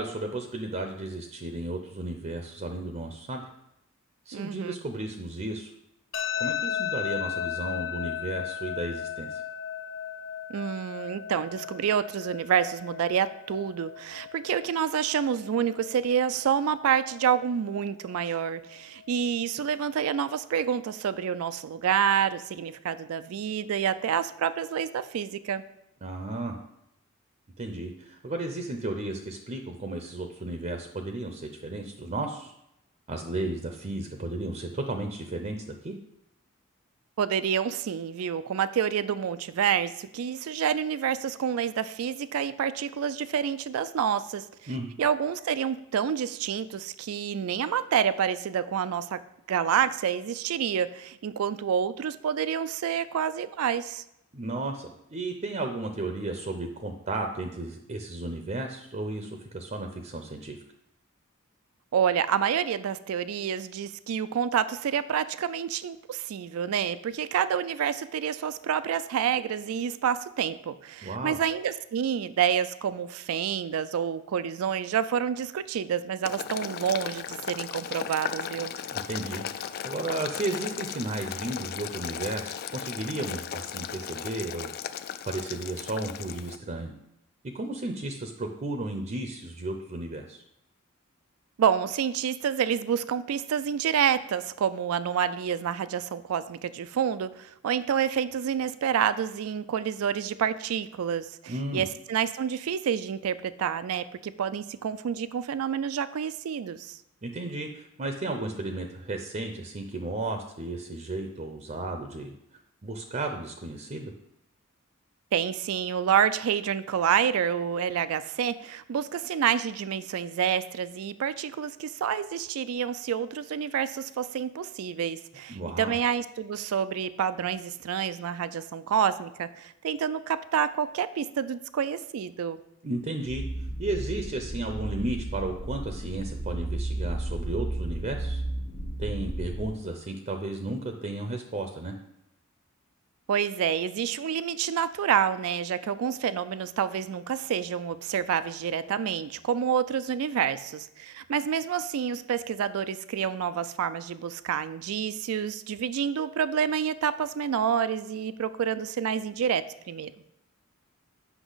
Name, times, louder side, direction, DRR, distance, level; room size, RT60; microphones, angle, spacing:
voice 1, 0.0-3.4 4.3-5.7 6.4-9.4 26.0-26.5 27.6-32.5 33.1-36.0 44.7-44.9 54.3-60.6 71.0-71.4 78.9-84.7 85.3-86.9 87.5-90.4 101.5-101.8 107.2-112.4 112.8-114.1 125.5-126.0 132.8-133.4 133.8-138.4 139.0-141.9, right 2 dB, 35° right, 5 dB, 0.6 m, -34 dB
voice 2, 4.3-4.8 10.5-25.6 37.2-44.7 45.0-49.2 49.5-54.0 61.9-78.7 91.6-107.0 115.3-132.6 143.3-160.1, right 8 dB, 85° right, 14 dB, 0.4 m, -28 dB
sound 1, 6.1-19.1, left 9 dB, 60° left, 0.7 m, -36 dB
Boiling, 76.2-86.6, left 8 dB, 45° left, 0.3 m, -36 dB
sound 2, 133.3-139.6, right 1 dB, 85° left, 1.0 m, -33 dB
8.1 x 5.8 x 3.9 m, 0.82 s
head